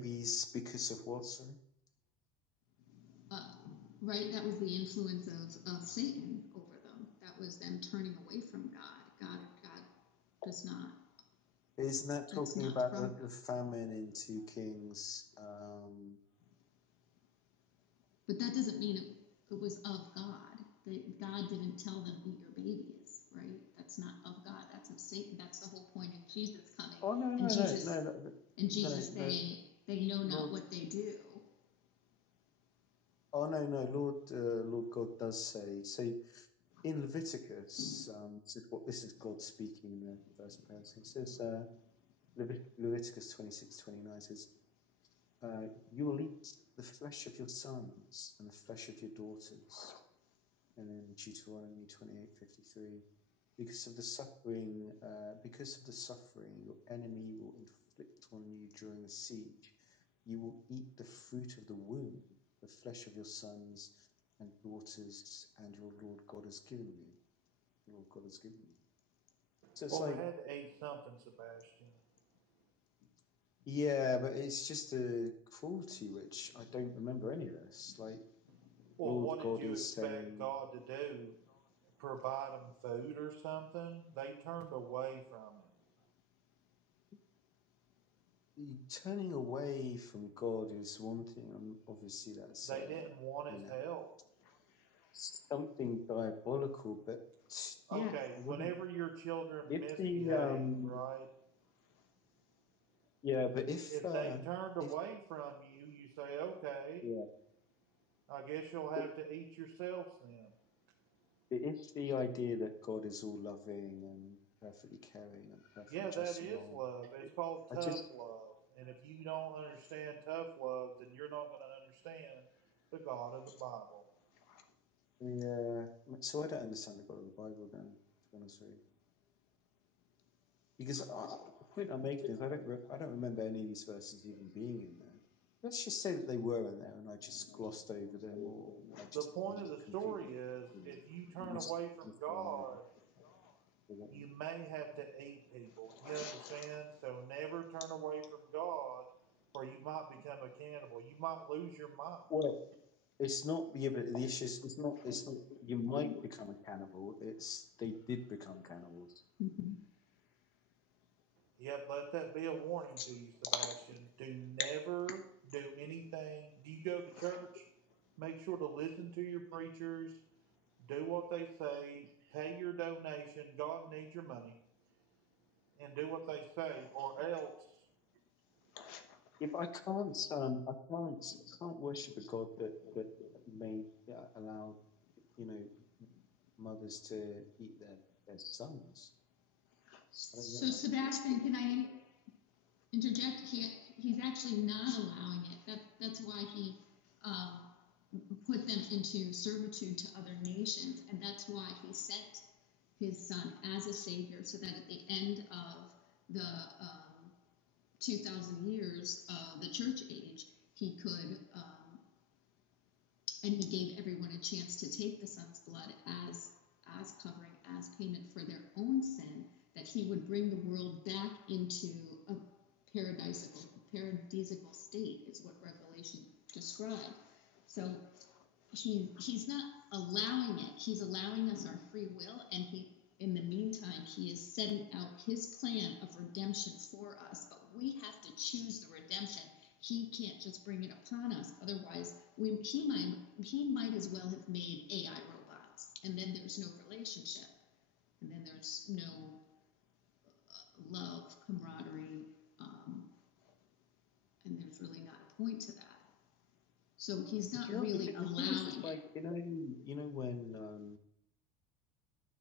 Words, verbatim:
Is because of what, sorry? Uh, right, that was the influence of, of Satan over them. That was them turning away from God. God, God does not. Isn't that talking about the, the famine in two Kings? Um, but that doesn't mean it, it was of God. That God didn't tell them eat your babies, right? That's not of God. That's of Satan. That's the whole point of Jesus coming. Oh no, no, and Jesus, no, no, no, and Jesus no, saying, no. They know not Lord, what they do. Oh no, no, Lord, uh, Lord God does say. So in Leviticus, um, this is what this is God speaking in the first person. He says, uh, Leviticus twenty-six twenty-nine says, uh, "You will eat the flesh of your sons and the flesh of your daughters." And then Deuteronomy twenty-eight fifty-three, because of the suffering, uh, because of the suffering your enemy will inflict on you during the siege, you will eat the fruit of the womb, the flesh of your sons and daughters, and your Lord God has given you. Your Lord God has given you. So it's well, like, I had eight something, Sebastian. Yeah, but it's just a cruelty which I don't remember any of this. Like, well, Lord what God did you expect saying, God to do? Provide them food or something? They turned away from it. Turning away from God is one thing, and obviously that's... They uh, didn't want his you know, help. Something diabolical, but... Okay, yeah, whenever your children misbehave, um, right? Yeah, but if... If uh, they turned if, away from you, you say, okay, yeah. I guess you'll have to eat yourselves then. It's the idea that God is all loving and perfectly caring and perfectly yeah, that is love. love. It's called tough just, love. And if you don't understand tough love, then you're not going to understand the God of the Bible. Yeah. So I don't understand the God of the Bible then, to be honest with you. Because I, the point I'm making is I don't, re I don't remember any of these verses even being in there. Let's just say that they were in there and I just glossed over them. Or I just the point of the story is, if you turn away from God, you may have to eat people. You understand? So never turn away from God or you might become a cannibal. You might lose your mind. Well, it's not, yeah, but the issue is, it's not, it's not, you might become a cannibal. It's, they did become cannibals. Mm-hmm. Yep, let that be a warning to you, Sebastian. Do never do anything. Do you go to church? Make sure to listen to your preachers. Do what they say. Pay your donation. God needs your money. And do what they say, or else. If I can't, um, I can't, I can't worship a God that that may uh, allow, you know, mothers to eat their their sons. So Sebastian, can I interject? He, he's actually not allowing it. That, that's why he uh, put them into servitude to other nations, and that's why he sent his son as a savior, so that at the end of the um, two thousand years of the church age, he could, um, and he gave everyone a chance to take the son's blood as, as covering, as payment for their own sin, that he would bring the world back into a paradisical, paradisical state, is what Revelation described. So he, he's not allowing it. He's allowing us our free will, and he, in the meantime, he is setting out his plan of redemption for us, but we have to choose the redemption. He can't just bring it upon us. Otherwise, we, he, might, he might as well have made A I robots, and then there's no relationship, and then there's no love, camaraderie, um, and there's really not a point to that. So he's not you know, really allowing. Like, you know, you know when um,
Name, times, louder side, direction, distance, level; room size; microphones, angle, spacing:
voice 1, 0.0-1.6 11.8-16.2 27.0-28.3 28.8-29.4 30.2-30.5 33.3-36.5 36.8-41.7 42.4-44.5 45.4-46.5 46.8-49.9 50.8-52.3 52.6-53.0 53.6-57.7 58.0-59.7 60.3-62.2 62.6-64.1 64.4-67.2 67.9-68.7 69.8-70.2 73.7-78.2 79.0-80.4 88.6-93.0 93.5-93.7 95.1-97.2 97.5-97.7 98.3-98.7 99.7-101.1 103.2-104.4 104.8-104.9 107.0-107.3 111.5-115.9 116.2-116.8 117.7-118.0 125.2-127.9 128.3-128.8 130.8-135.2 135.6-139.1 139.5-140.1 140.7-141.0 141.3-141.7 142.3-142.6 143.9-144.2 152.3-152.5 153.2-155.4 155.6-159.1 179.4-183.1 183.5-184.8 185.4-185.7 186.6-188.0 188.3-189.1 190.3-190.8 257.6-257.9 258.2-261.0, left 5 dB, 35° left, 1.1 m, -41 dB
voice 2, 2.9-10.0 10.4-11.0 12.3-13.1 18.3-19.1 19.5-23.1 23.3-27.0 27.4-27.9 28.6-31.4 36.8-36.9 37.8-38.1 40.3-40.8 49.5-50.0 76.6-76.7 78.0-78.2 94.5-94.6 97.9-98.2 100.5-100.6 118.8-118.9 124.5-124.6 130.9-131.5 132.2-132.3 137.2-137.6 138.3-139.1 143.2-143.5 145.8-146.7 155.1-155.2 155.9-156.2 159.4-159.8 163.0-163.1 163.4-163.6 167.2-167.3 177.0-177.1 178.8-179.0 181.5-181.6 182.1-182.2 182.8-182.9 183.2-183.3 189.9-192.0 192.9-196.9 197.2-197.8 198.1-202.5 203.0-206.0 206.3-207.3 208.0-210.5 210.8-212.0 213.3-216.5 216.9-219.5 219.7-222.5 222.9-228.4 228.7-247.6 248.2-249.4 250.5-252.3 252.6-253.1 254.4-256.1 257.0-258.9, left 11 dB, 75° left, 1.0 m, -41 dB
voice 3, 69.6-71.9 79.0-81.3 82.0-85.7 92.7-94.1 97.9-100.6 100.8-101.2 103.9-107.0 108.3-110.5 115.9-122.4 122.9-124.0 139.1-142.8 144.1-149.0 149.5-152.2 161.6-163.7 164.2-165.2 165.5-167.6 168.2-170.2 170.9-174.5 175.8-177.9, right 10 dB, 85° right, 1.1 m, -42 dB
12.0 x 4.3 x 5.8 m
cardioid pair, 135°, 11 cm